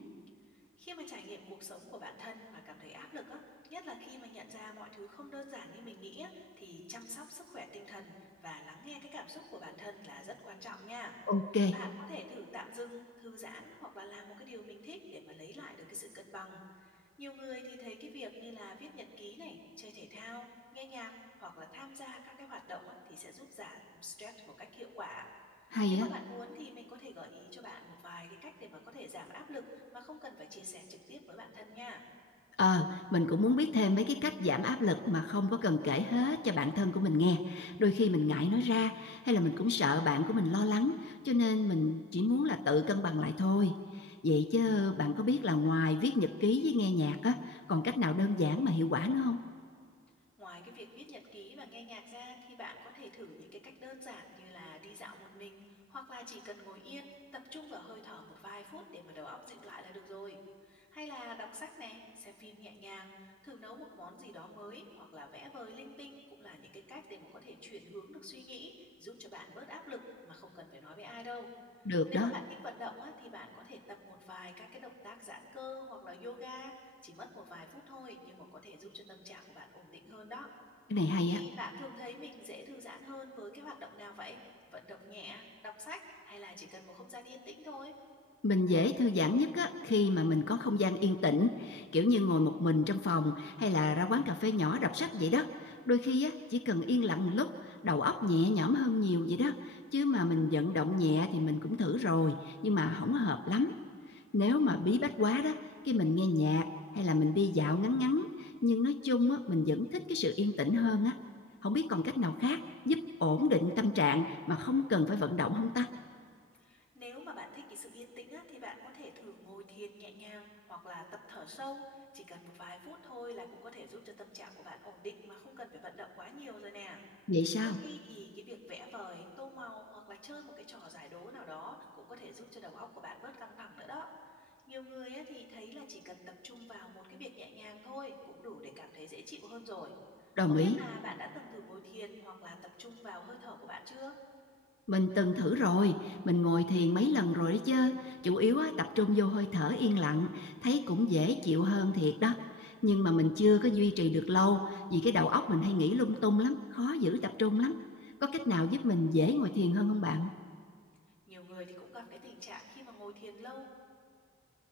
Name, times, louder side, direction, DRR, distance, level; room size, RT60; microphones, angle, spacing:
voice 1, 0.5-3.4 3.7-11.3 11.7-21.1 21.4-25.2 25.9-32.0 50.4-60.4 60.6-70.0 70.2-71.5 71.8-80.5 81.0-84.4 84.7-86.0 86.3-87.9 116.6-127.0 127.6-134.1 134.4-139.9 140.2-144.2 161.3-163.6, left 2 dB, 5° left, -6 dB, 3.9 m, -48 dB
voice 2, 11.3-11.7 25.7-26.1 32.6-49.4 71.9-72.3 80.9-81.4 88.4-103.7 104.3-105.5 105.8-106.6 106.9-111.1 111.6-112.6 112.9-115.9 127.3-127.8 140.4-140.8 144.9-157.7 158.3-160.3, left 3 dB, 60° left, 7 dB, 0.7 m, -29 dB
29.0 x 28.0 x 4.5 m, 2.1 s
head